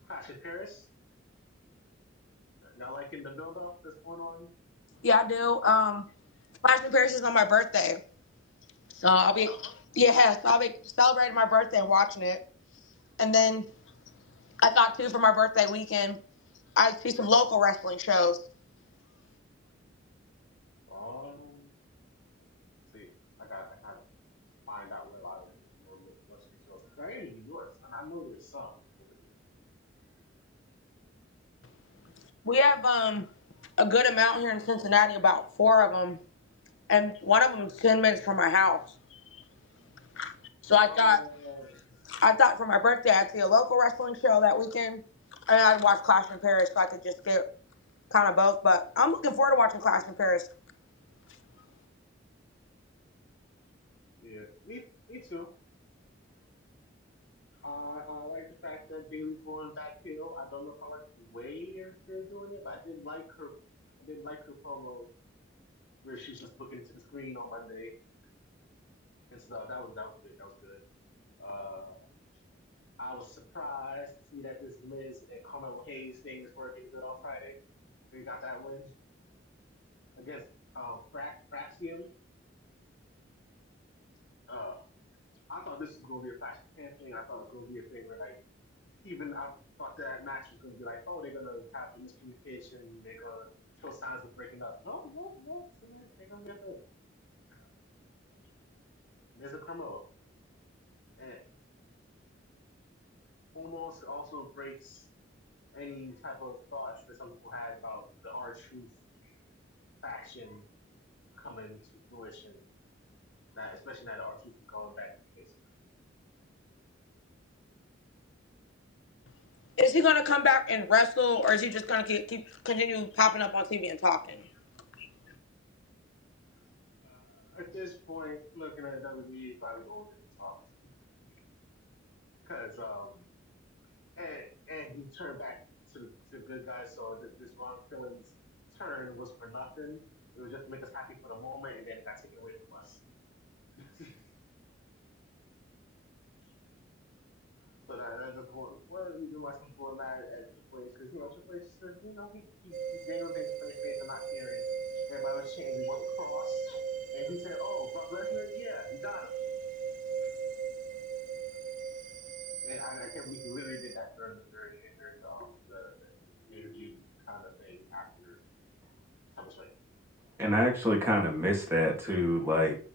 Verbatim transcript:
Tasha Paris. Y'all liking the build-up that's going on? Yeah, I do. Um, Tasha Paris is on my birthday. So I'll be, yeah, so I'll be celebrating my birthday and watching it. And then I thought, too, for my birthday weekend, I'd see some local wrestling shows. Um, see, I got to kind of find out where I live, what's the shows. Because I am in New York, and I know there's some. We have um a good amount here in Cincinnati, about four of them. And one of them is ten minutes from my house. So I thought, I thought for my birthday I'd see a local wrestling show that weekend, and I'd watch Clash in Paris, so I could just get kind of both. But I'm looking forward to watching Clash in Paris. Yeah, me, me too. Uh, I like the fact that Bayley's going back heel. I don't know if I like the way they're doing it, but I did like her. I did like her promo where she was just looking to the screen on Monday and stuff. That was that was good. That was good. Uh, I was surprised to see that this Miz and Carmelo Hayes thing is working good on Friday. We got that win against um, Fra- Fraxium. Uh, I thought this was going to be a Clash of Champions thing. I thought it was going to be a thing where, like, even I thought that match was going to be like, oh, they're going to have miscommunication, they're going to show signs of breaking up. No, no, no, they're going to get better. There's a Carmelo. And almost also breaks any type of thoughts that some people had about the R-Truth faction coming to fruition. That, especially now that R-Truth is going back to the basics. Is he going to come back and wrestle, or is he just going to keep, keep continue popping up on T V and talking? At this point, looking at W W E, probably going to talk. Because, um, and, and he turned back to the good guys, so this, this Ron Phillips turn was for nothing. It was just to make us happy for the moment, and then it got taken away from us. So that, that's just one, one of the reasons why some people are mad at Triple H, because, you know, Triple H says, you know, he, he, he's doing things for the fans are not hearing. Everybody was chanting one cross, and he said, oh, Brock Lesnar, yeah, you got him. And I, I can't believe he literally did that during, during, during um, the, the interview kind of thing after SummerSlam. And I actually kind of missed that too. Like,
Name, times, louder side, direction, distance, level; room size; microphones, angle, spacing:
voice 1, 0.0-0.9 2.6-4.5 9.2-9.6 20.9-21.7 22.9-23.1 23.4-24.0 24.7-26.4 26.7-28.7 29.2-29.3 40.7-41.8 54.2-55.5 57.6-63.5 64.0-65.0 66.0-67.9 69.3-70.8 71.4-72.1 73.0-77.6 78.1-78.9 80.2-80.4 80.7-82.1 84.5-84.8 85.5-88.3 89.0-89.5 89.8-93.5 93.8-96.8 97.5-97.6 99.3-100.0 101.2-101.4 103.5-105.1 105.7-108.9 109.2-109.3 110.0-110.6 111.4-111.8 112.1-112.6 113.5-115.1 115.3-115.5 127.0-130.1 130.4-130.5 132.4-133.2 134.2-135.6 135.9-138.2 138.7-140.0 140.3-143.0 143.7-144.2 147.9-150.4 150.7-154.6 155.1-156.8 157.1-159.3 160.2-160.3 162.6-166.1 166.5-168.4 169.4-169.7, left 2 dB, 70° left, 2.7 m, -43 dB
voice 2, 5.0-6.0 6.6-8.0 9.0-9.6 10.0-10.7 11.0-12.4 13.2-13.6 14.6-16.2 16.8-18.4 32.4-33.2 33.8-36.2 36.9-38.9 40.2-40.3 40.6-41.2 42.1-45.0 45.5-47.5 48.1-50.5 119.8-124.4, left 5 dB, 85° left, 1.0 m, -24 dB
sound 1, 152.7-164.0, right 7 dB, 45° right, 0.5 m, -38 dB
voice 3, 170.4-172.8, equal, 15° right, 2.5 m, -27 dB
7.8 x 4.1 x 6.7 m
head